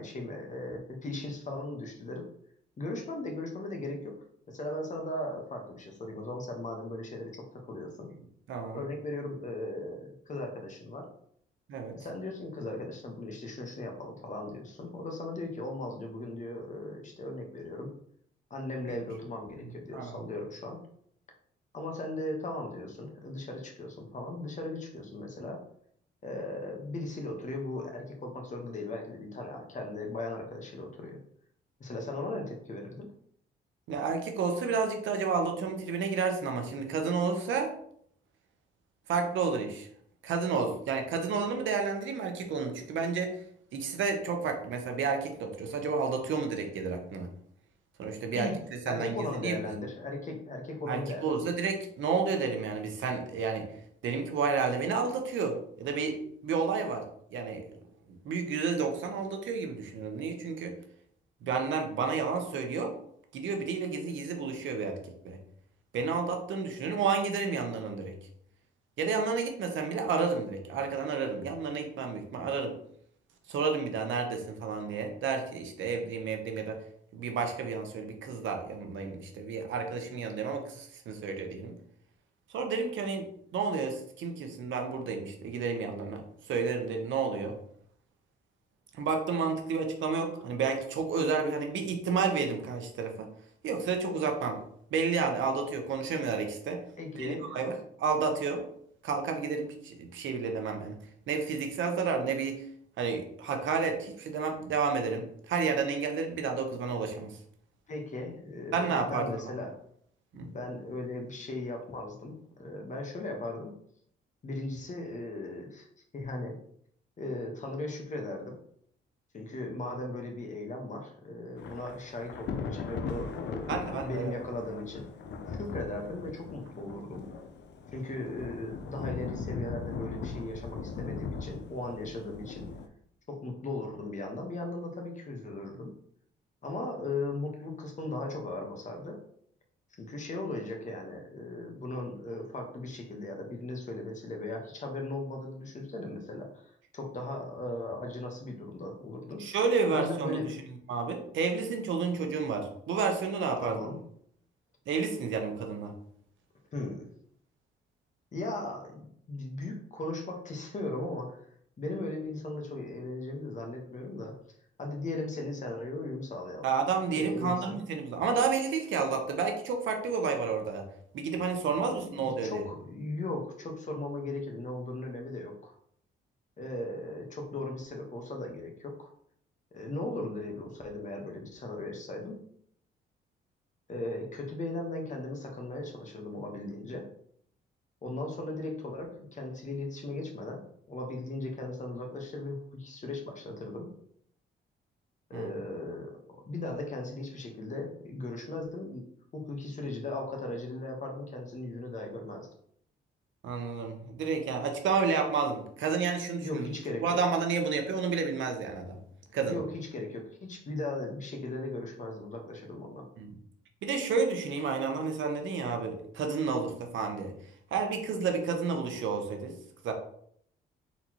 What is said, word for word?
şeyime, eee, peşin spam'a düştü derim. Görüşmem de görüşmeme de gerek yok. Mesela ben sana daha farklı bir şey sorayım. O zaman sen madem böyle şeylere çok takılıyorsun. Tamam. Örnek veriyorum, eee, kız arkadaşın var. Evet. Sen diyorsun ki kız arkadaşına böyle işte şunu şunu yapalım falan diyorsun. O da sana diyor ki olmaz diyor. Bugün diyor eee, işte örnek veriyorum. Annemle evde oturmam gerekiyor diyor. Tamam. Sallıyorum şu an. Ama sen de tamam diyorsun. Dışarı çıkıyorsun falan. Dışarı bir çıkıyorsun mesela. Ee, birisiyle oturuyor. Bu erkek olmak zorunda değil. Belki de bir tane kendi bayan arkadaşıyla oturuyor. Mesela sen ona ne tepki verirdin? Ya erkek olsa birazcık da acaba aldatıyor mu tribine girersin ama şimdi kadın olsa farklı olur iş. Kadın ol. Yani kadın olanı mı değerlendireyim erkek olanı mı? Çünkü bence ikisi de çok farklı. Mesela bir erkekle oturuyorsa acaba aldatıyor mu direkt gelir aklına. Sonuçta bir erkek de senden Erkek gizli olanı değil mi? değerlendir. Erkek erkek olanı Erkek olursa değerlendir. direkt ne oluyor derim yani biz sen yani derim ki bu herhalde beni aldatıyor ya da bir bir olay var yani büyük yüzde doksan aldatıyor gibi düşünüyorum. Niye? Çünkü benden bana yalan söylüyor gidiyor biriyle gizli gizli buluşuyor bir erkekle. Beni aldattığını düşünüyorum o an giderim yanlarına direkt. Ya da yanlarına gitmesem bile ararım direkt arkadan ararım yanlarına gitmem büyük ihtimal ararım. Sorarım bir daha neredesin falan diye. Der ki işte evliyim evdeyim ya da bir başka bir yalan söylüyor. Bir kızla yanındayım işte. Bir arkadaşımın yanındayım ama kız ismini söylüyor diyelim. Sonra derim ki hani ne oluyor kim kimsin ben buradayım işte giderim yanlarına. Söylerim dedim ne oluyor. Baktım mantıklı bir açıklama yok. Hani belki çok özel bir hani bir ihtimal veririm karşı tarafa. Yoksa çok uzatmam. Belli yani aldatıyor konuşamıyorlar ikisi de. Yeni bir olay var. Aldatıyor. Kalkar giderim bir şey bile demem yani. Ne fiziksel zarar ne bir hani hakaret hiçbir şey demem devam ederim. Her yerden engellerim bir daha da o kız bana ulaşamaz. Peki, Ben ne e, ben yapardım o zaman? mesela Hı. ben öyle bir şey yapmazdım. E, Ben şöyle yapardım. Birincisi e, yani e, Tanrı'ya şükrederdim. Çünkü madem böyle bir eylem var, e, buna şahit olduğum için ve bunu Ben de ben de benim evet. yakaladığım için şükrederdim ve çok mutlu olurdum. Çünkü e, daha ileri seviyelerde böyle bir şey yaşamak istemediğim için, o an yaşadığım için çok mutlu olurdum bir yandan. Bir yandan da tabii ki üzülürdüm. Ama e, mutluluk kısmını daha çok ağır basardı. Çünkü şey olacak yani, e, bunun e, farklı bir şekilde ya da birinin söylemesiyle veya hiç haberin olmadığını düşünsene mesela. Çok daha e, acınası bir durumda olurdun. Şöyle bir O yüzden versiyonda böyle düşünün abi. Evlisin çoluğun çocuğun var. Bu versiyonda ne yapardın? tamam. Evlisiniz yani bu kadınla. Hmm. Ya büyük konuşmak da istemiyorum ama benim öyle bir insanla çok evleneceğimi de zannetmiyorum da. Hadi diyelim senin senaryoya uyum sağlayalım. Ya adam diyelim Ee, kandırmış seni bu zaman. Ama daha belli değil ki aldattı. Belki çok farklı bir olay var orada. Bir gidip hani sormaz mısın ne oluyor diye. çok yok, çok sormama gerekir. Ne olduğunun önemi de yok. Ee, çok doğru bir sebep olsa da gerek yok. Ee, ne olurdu diye olsaydım eğer böyle bir senaryo yaşasaydım. Ee, kötü bir eylemden kendimi sakınmaya çalışırdım olabildiğince. Ondan sonra direkt olarak kendisiyle iletişime geçmeden olabildiğince kendisinden uzaklaşır bir hukuki süreç başlatırdım. Hı. Ee, Bir daha da kendisiyle hiçbir şekilde görüşmezdim. Hukuki süreci de avukat aracılığıyla yapardım. Kendisinin yüzünü dahi görmezdim. Anladım. Direkt yani açıklama bile yapmazdım. Kadın yani şunu Yok, düşünür. hiç Bu gerek adam yok. bana niye bunu yapıyor onu bile bilmez yani adam. Yok, Kadın. hiç gerek yok. Hiç bir daha da bir şekilde de görüşmezdim. Uzaklaşırdım ondan. Hı. Bir de şöyle düşüneyim aynı anda hani sen dedin ya abi kadınla olursa falan diye. Eğer bir kızla bir kadınla buluşuyor olsaydı kıza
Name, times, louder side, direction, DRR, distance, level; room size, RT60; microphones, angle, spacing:
voice 1, 0.0-2.3 2.8-4.1 4.5-8.1 8.7-11.1 11.9-17.9 18.5-20.8 21.7-25.6 26.2-31.2 31.8-33.1 48.3-48.6 48.9-51.5 97.0-97.7 107.9-109.8 110.4-113.8 114.4-115.9 116.1-116.6 117.2-118.6 119.3-125.1 125.5-127.2 127.9-132.7 133.3-135.9 136.6-139.2 140.0-149.5 149.9-150.5 153.6-154.0 156.7-157.1 158.3-161.4 161.8-164.3 164.8-166.7 167.1-167.8 171.8-175.7 176.6-179.1 179.7-182.4 183.9-187.1 188.0-190.6 190.9-193.9 195.3-196.2 196.4-199.1 199.3-202.5 206.4-207.0 209.4-213.1, left 2 dB, 40° left, 3 dB, 1.1 m, -38 dB
voice 2, 8.5-8.8 11.7-12.0 19.9-20.1 33.9-37.7 39.1-39.9 40.2-43.4 43.7-47.3 48.0-48.5 48.9-49.6 50.9-53.7 54.0-56.2 56.4-57.0 57.3-57.6 58.2-60.7 61.4-62.9 63.3-65.4 65.9-68.1 69.0-72.7 73.5-76.8 77.1-81.7 82.5-86.2 86.5-87.6 88.9-93.3 93.6-94.6 94.9-96.8 97.1-97.7 98.0-98.6 99.0-100.9 101.3-102.7 103.0-107.4 108.7-109.4 110.3-110.5 123.7-124.3 149.4-150.4 150.9-153.8 154.9-155.9 166.6-170.8 171.1-172.6 195.3-195.5 203.4-206.6 207.0-209.0 209.3-209.6 213.2-213.3 213.8-217.3 217.7-219.5 219.8-219.9, right 5 dB, 75° right, 4 dB, 0.9 m, -31 dB
Thunder / Rain, 121.6-132.9, left 5 dB, 60° left, 0.5 m, -39 dB
4.2 x 4.1 x 2.9 m, 0.66 s
cardioid pair, 90°, 20 cm